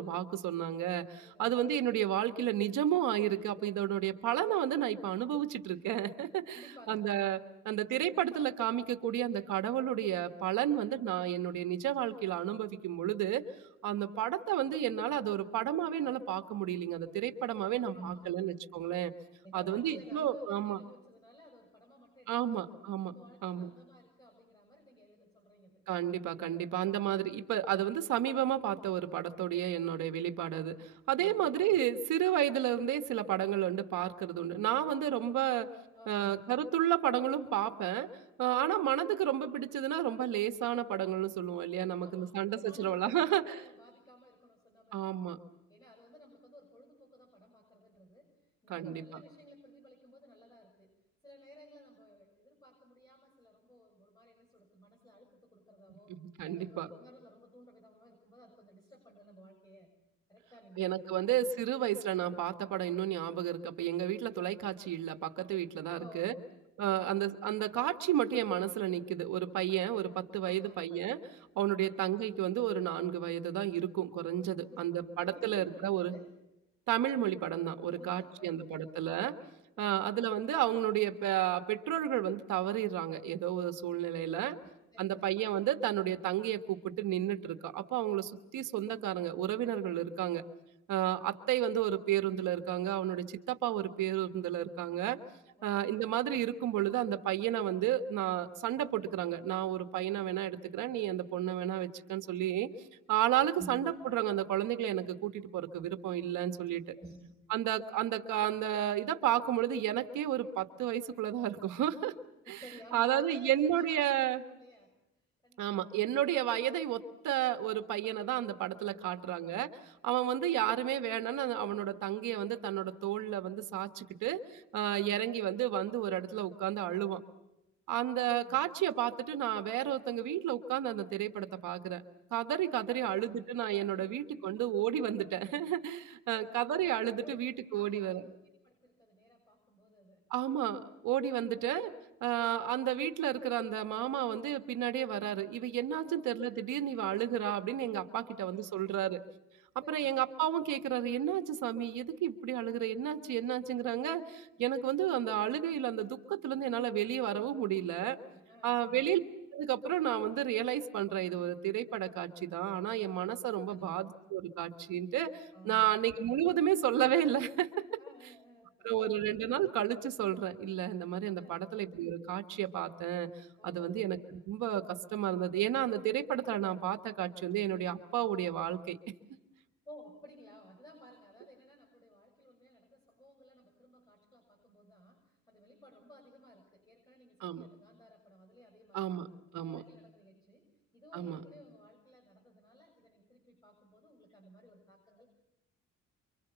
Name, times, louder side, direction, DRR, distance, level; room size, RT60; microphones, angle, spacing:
voice 1, 0.0-6.6 6.9-7.4 7.6-13.4 13.8-19.1 19.5-20.8 22.3-23.1 23.4-23.7 25.9-35.8 36.1-38.1 38.4-43.6 44.9-45.4 48.7-48.9 56.2-56.9 60.8-66.3 66.8-76.1 76.9-79.3 79.8-84.6 85.0-90.4 90.9-95.2 95.6-102.7 103.1-106.9 107.5-112.1 112.5-112.6 112.9-114.4 115.6-127.2 127.9-132.0 132.3-138.2 140.3-141.9 142.2-149.2 149.9-158.2 158.6-159.2 159.5-167.8 168.8-179.0 187.4-187.7 188.9-189.3 189.5-189.8 191.1-191.4, right 12 dB, 80° right, 8 dB, 1.5 m, -32 dB
voice 2, 1.2-1.5 6.5-7.3 8.1-8.2 17.6-18.4 19.4-22.7 23.1-25.9 26.4-26.9 31.2-31.5 36.0-36.3 41.8-45.4 45.7-56.2 56.4-59.9 60.3-60.8 65.9-66.5 70.4-70.9 71.8-72.0 74.5-76.3 77.9-79.0 79.8-79.9 84.5-85.3 95.6-95.7 103.6-103.8 106.9-107.5 112.5-115.9 119.0-119.4 124.9-125.2 128.1-128.6 132.9-133.5 133.9-134.7 136.3-136.7 137.2-138.4 138.6-140.6 141.5-141.8 146.0-146.3 148.1-149.1 149.8-150.2 154.6-154.7 158.2-159.0 163.6-163.8 165.5-165.9 168.0-169.1 171.4-171.6 173.6-174.0 179.9-189.2 189.5-195.3, equal, 15° left, 3 dB, 7.3 m, -56 dB
28.5 x 24.5 x 7.0 m, 0.91 s
cardioid pair, 90°, 30 cm